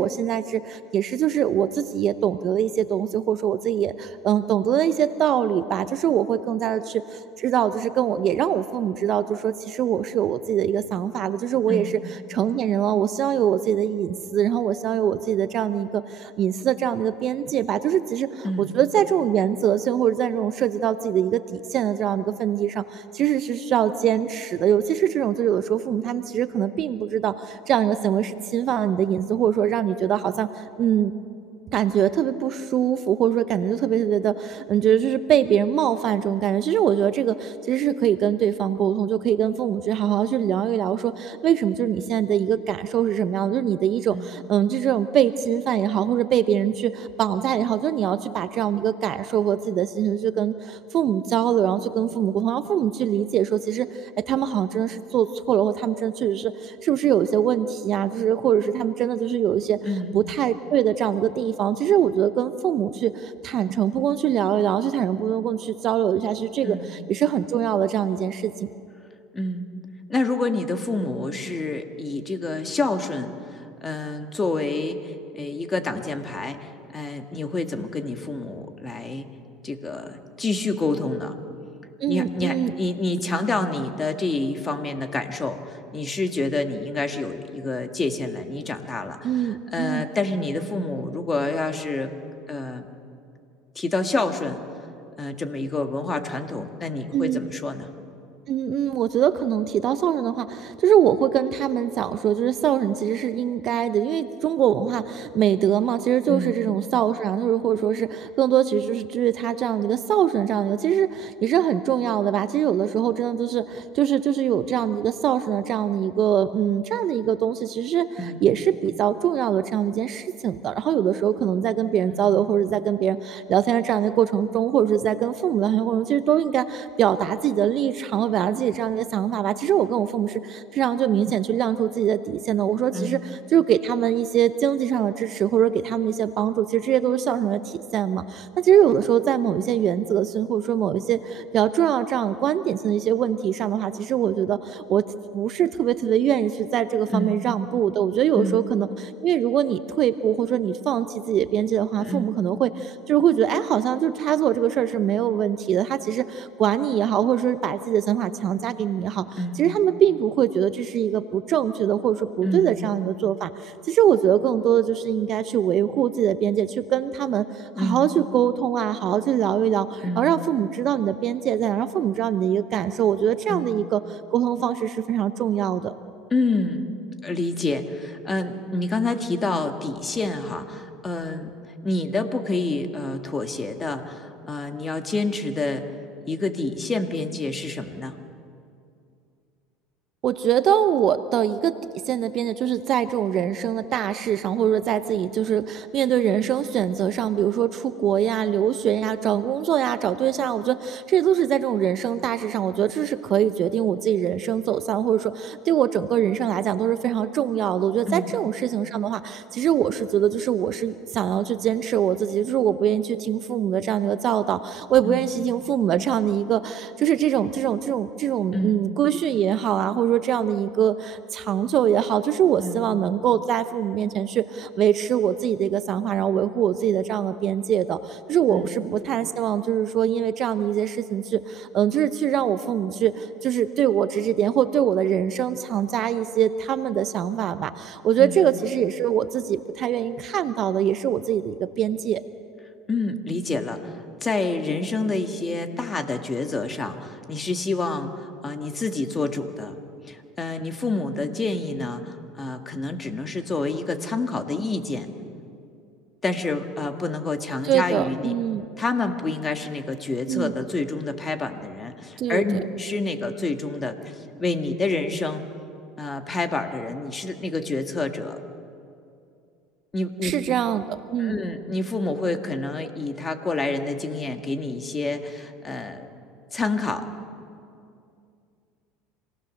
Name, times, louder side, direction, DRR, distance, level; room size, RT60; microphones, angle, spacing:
voice 1, 0.0-11.9 12.3-31.1 31.7-59.8 60.1-68.7 82.0-82.7 89.2-90.0 97.1-97.4 98.5-133.2 133.5-145.0 145.3-174.0 174.3-175.9 190.2-191.8 192.1-242.2 257.6-258.6 260.3-260.5 262.2-262.6 270.2-271.3, right 10 dB, 50° right, 11 dB, 0.8 m, -23 dB
voice 2, 18.4-18.8 44.1-44.3 59.8-60.2 66.6-66.9 69.3-69.7 70.1-79.3 79.6-81.4 82.1-92.1 92.5-92.8 93.8-94.6 95.2-97.9 106.3-106.6 118.2-118.4 122.0-122.3 132.9-133.2 147.1-147.4 148.3-148.6 152.0-152.3 159.4-159.6 162.4-162.8 167.8-168.0 170.0-170.3 173.5-173.7 176.3-176.9 177.2-181.5 181.8-185.9 186.3-188.2 208.1-208.3 215.0-215.3 218.5-218.8 222.6-222.9 228.5-228.8 238.2-238.5 242.9-243.9 244.2-249.7 250.1-255.1 256.2-258.3 258.8-265.4 266.0-268.4 269.9-270.3 271.2-276.1 276.5-277.1, left 2 dB, 20° left, 6 dB, 1.9 m, -28 dB
27.0 x 18.5 x 6.6 m, 2.4 s
supercardioid pair, 105°, 0 cm